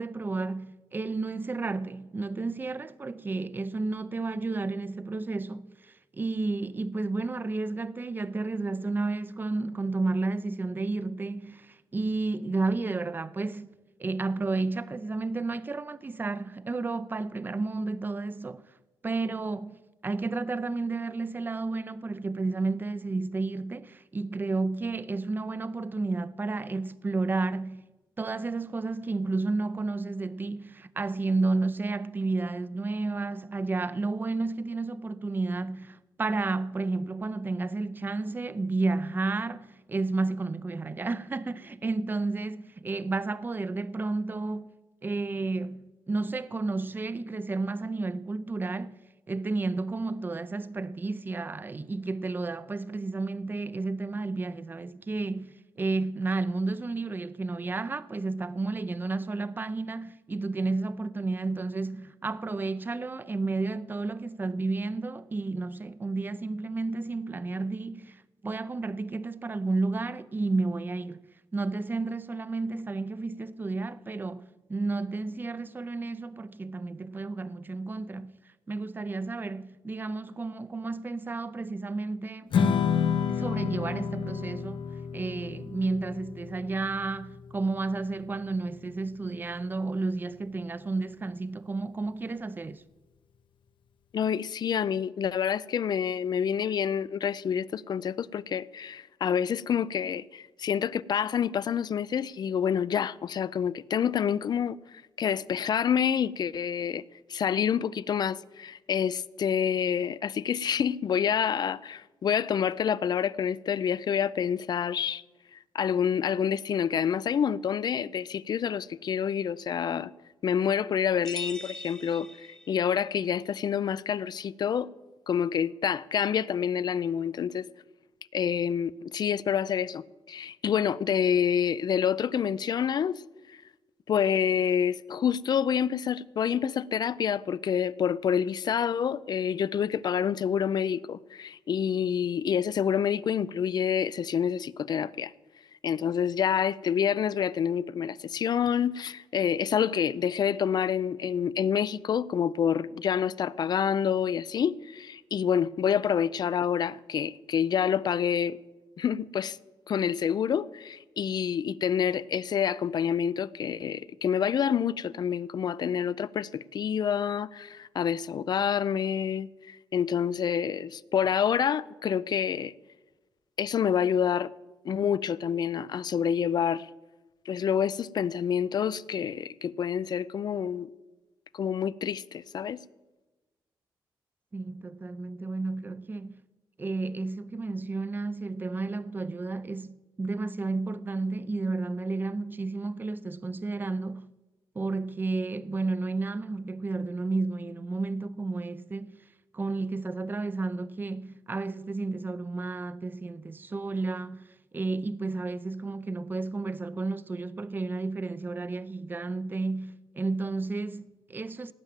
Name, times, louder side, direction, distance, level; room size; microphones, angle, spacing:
voice 1, 0.0-18.7 19.0-27.9 28.2-44.7 45.0-49.0 49.3-71.2 71.5-78.4 78.7-82.5 83.3-84.8 85.1-92.8 184.5-186.4 186.8-194.3 194.8-199.2 199.5-204.5 204.7-211.7, right 3 dB, 25° right, 0.5 m, -32 dB
Strum, 82.5-88.8, left 7 dB, 70° left, 1.0 m, -30 dB
voice 2, 94.1-104.8 105.2-107.0 107.3-115.2 115.7-120.1 120.4-124.9 125.3-127.6 128.3-133.2 134.1-145.3 145.8-158.6 159.0-159.6 159.9-172.7 173.6-174.5 174.8-176.9 177.5-180.9 181.5-182.8, left 8 dB, 55° left, 0.5 m, -28 dB
sound 1, 121.2-123.1, equal, 10° left, 1.0 m, -42 dB
18.0 x 9.0 x 7.4 m
cardioid pair, 105°, 9 cm